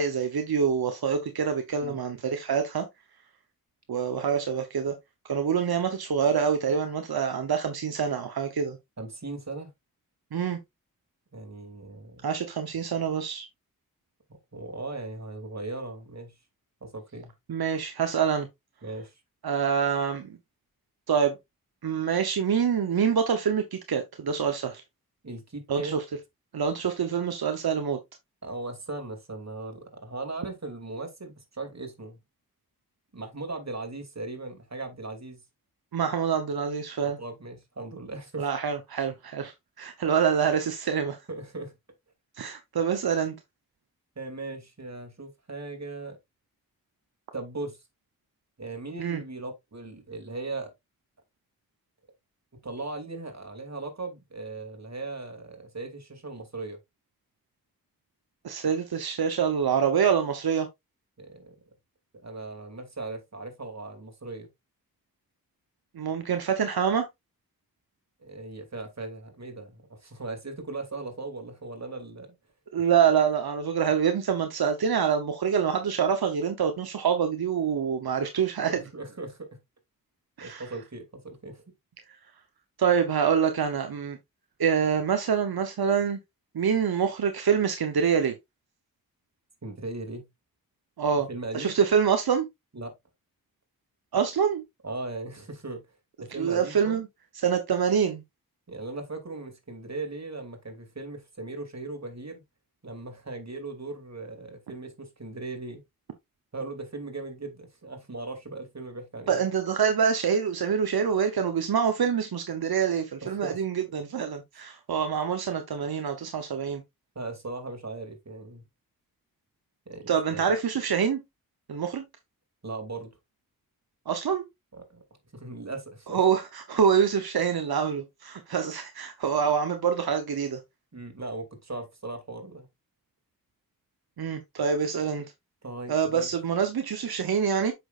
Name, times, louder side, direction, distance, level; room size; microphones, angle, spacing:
voice 1, 0.0-2.9 3.9-5.0 5.3-8.8 10.3-10.6 12.2-13.5 17.5-18.5 19.4-20.3 21.1-21.4 21.8-24.8 25.7-26.0 26.5-28.0 35.9-37.2 38.4-41.2 42.4-43.4 49.0-49.2 58.4-60.7 65.9-67.1 72.7-78.8 80.4-80.6 82.8-84.2 84.6-86.2 86.5-88.3 91.0-91.3 91.5-92.5 94.1-94.6 96.4-97.1 97.4-98.2 109.3-116.8 120.1-121.2 121.7-122.0 124.1-124.4 126.1-130.6 134.2-135.2 135.9-137.7, right 7 dB, 85° right, 0.8 m, -26 dB
voice 2, 9.0-9.7 11.3-12.3 14.5-16.3 16.8-17.3 18.8-19.1 25.2-26.0 28.4-32.2 33.1-35.4 37.0-38.5 41.3-41.7 44.2-46.2 47.3-47.8 48.6-50.7 52.6-56.8 61.2-61.6 62.2-64.5 68.2-72.3 78.7-79.6 80.4-81.7 89.6-90.3 91.2-91.8 92.7-92.9 94.8-95.8 96.2-97.0 98.7-102.4 102.8-105.8 106.5-109.4 113.2-113.6 117.2-118.7 119.9-120.4 122.6-123.1 124.7-125.0 125.3-126.2 130.9-132.7 135.6-136.3, right 3 dB, 45° right, 2.5 m, -38 dB
8.0 x 6.1 x 2.4 m
cardioid pair, 40°, 36 cm